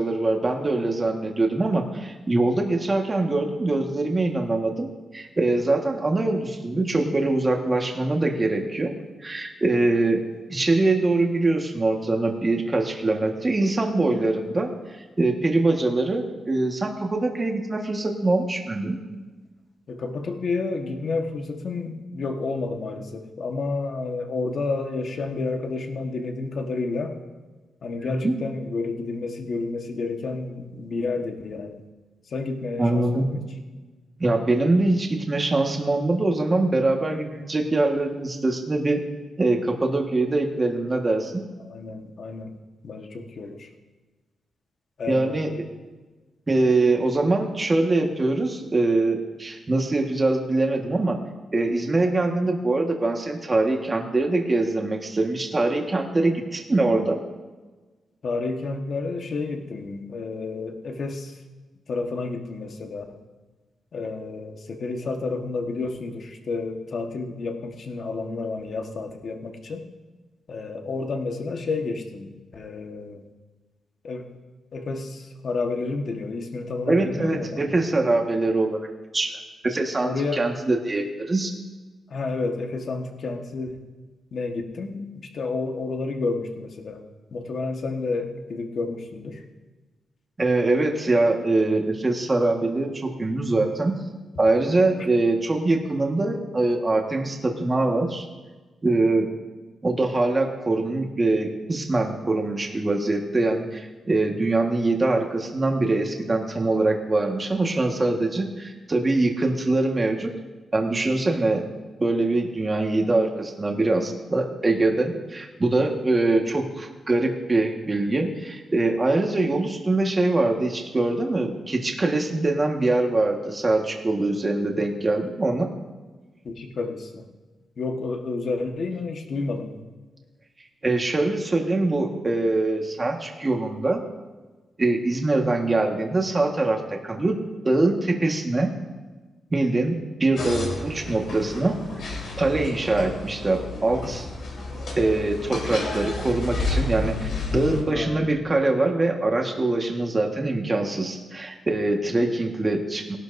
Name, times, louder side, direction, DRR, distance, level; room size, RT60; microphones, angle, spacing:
voice 1, 0.0-8.9 9.2-10.2 10.5-14.7 15.2-19.0 28.0-28.4 32.8-33.3 34.2-39.0 39.4-41.4 45.1-45.5 46.5-51.2 51.5-57.2 76.9-78.8 79.1-79.3 79.6-81.5 90.4-93.9 94.4-98.2 98.8-99.3 99.8-110.3 110.7-111.7 112.0-125.7 130.8-134.0 134.8-137.4 137.6-138.7 139.5-141.7 142.4-144.2 145.0-153.2, right 2 dB, 20° right, 2 dB, 1.6 m, -23 dB
voice 2, 19.9-27.1 27.8-31.8 32.3-33.4 41.7-42.5 42.8-43.7 45.0-45.6 58.2-61.4 61.9-63.2 63.9-69.8 70.5-73.2 74.0-74.3 74.7-77.6 80.0-80.5 82.1-83.8 84.3-87.0 87.3-89.4 116.3-116.5 126.4-127.3 127.8-129.8 147.9-148.3, left 3 dB, 50° left, 3 dB, 1.4 m, -30 dB
sound 1, 140.3-147.8, left 3 dB, 70° left, 3.9 m, -31 dB
20.0 x 12.0 x 2.7 m, 1.3 s
wide cardioid pair, 145°, 0 cm